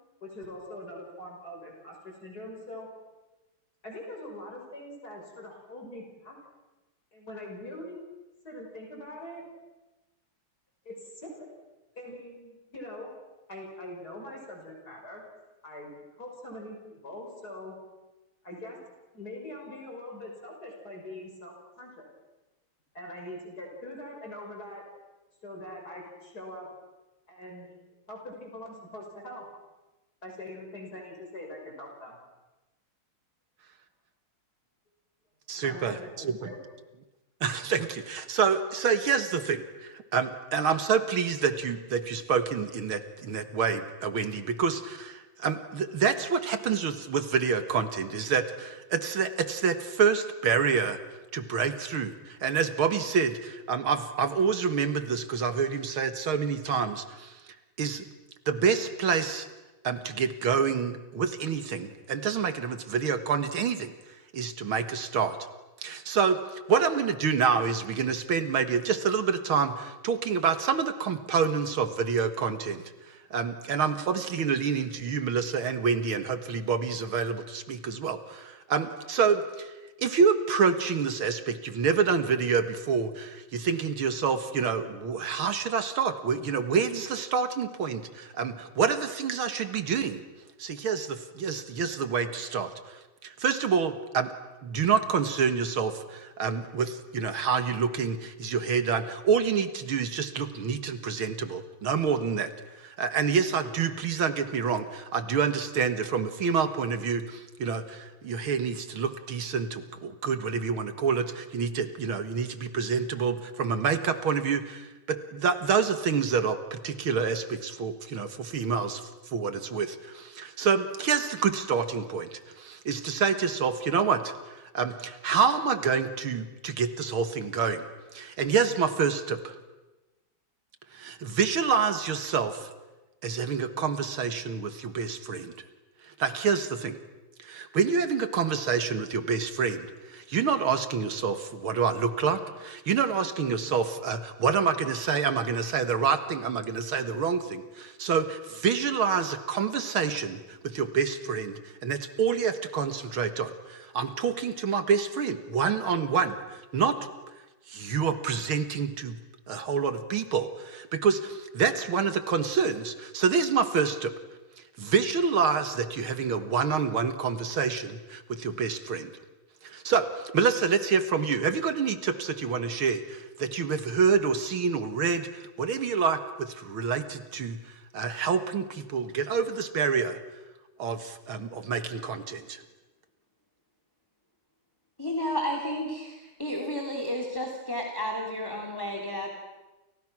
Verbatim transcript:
which is also another form of imposter syndrome. So I think there's a lot of things that sort of hold me back. And when I really sit and think about it, it's simple. I mean, you know, I, I know my subject matter. I help so many people. So I guess maybe I'm being a little bit selfish by being self-conscious. And I need to get through that and over that so that I can show up and help the people I'm supposed to help by saying the things I need to say that can help them. Super, super. Thank you. So, so here's the thing, um, and I'm so pleased that you that you spoke in, in that in that way, uh, Wendy, because um, th that's what happens with with video content. Is that it's that it's that first barrier to break through. And as Bobby said, um, I've I've always remembered this because I've heard him say it so many times. Is the best place um, to get going with anything, and it doesn't make a difference, video content, anything, is to make a start. So what I'm going to do now is we're going to spend maybe just a little bit of time talking about some of the components of video content. Um, and I'm obviously going to lean into you, Melissa, and Wendy, and hopefully Bobby's available to speak as well. Um, so if you're approaching this aspect, you've never done video before, you're thinking to yourself, you know, how should I start? Where, you know, where's the starting point? Um, what are the things I should be doing? So here's the, here's, here's the way to start. First of all, um, do not concern yourself um, with, you know, how you're looking, is your hair done? All you need to do is just look neat and presentable, no more than that. Uh, and yes, I do, please don't get me wrong, I do understand that from a female point of view, you know, your hair needs to look decent or, or good, whatever you want to call it. You need to, you know, you need to be presentable from a makeup point of view. But th those are things that are particular aspects for, you know, for females, for what it's worth. So here's the good starting point, is to say to yourself, you know what, um, how am I going to, to get this whole thing going? And here's my first tip. Visualize yourself as having a conversation with your best friend. Like, here's the thing. When you're having a conversation with your best friend, you're not asking yourself, what do I look like? You're not asking yourself, uh, what am I going to say? Am I going to say the right thing? Am I going to say the wrong thing? So visualize a conversation with your best friend, and that's all you have to concentrate on. I'm talking to my best friend, one-on-one, not you are presenting to a whole lot of people, because that's one of the concerns. So there's my first tip. Visualize that you're having a one-on-one conversation with your best friend. So, Melissa, let's hear from you. Have you got any tips that you want to share that you have heard or seen or read, whatever you like, with related to uh, helping people get over this barrier of, um, of making content? You know, I think it really is just get out of your own way, get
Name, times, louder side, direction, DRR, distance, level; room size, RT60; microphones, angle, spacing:
voice 1, 0.2-2.9 3.8-6.4 7.1-8.0 8.4-9.4 10.8-11.5 12.0-13.1 13.5-15.2 15.6-17.8 18.4-18.8 19.1-22.1 22.9-24.9 25.4-26.7 27.3-29.5 30.2-32.2 35.5-36.6, left 1 dB, 45° left, 0 dB, 6.6 m, -42 dB
voice 2, 35.5-36.5 37.4-51.0 51.3-57.4 57.8-58.0 58.5-59.5 59.8-63.9 64.3-65.4 65.8-79.7 80.0-90.2 90.6-94.3 94.6-127.9 128.1-129.6 130.9-132.7 133.2-135.5 136.0-137.0 137.4-157.0 157.7-159.2 159.5-164.1 164.8-169.1 169.6-180.2 180.8-182.6, right 6 dB, 80° right, 9 dB, 2.4 m, -27 dB
voice 3, 185.0-189.3, equal, 10° left, 1 dB, 3.2 m, -32 dB
30.0 x 29.5 x 6.2 m, 1.1 s
omnidirectional pair, 2.3 m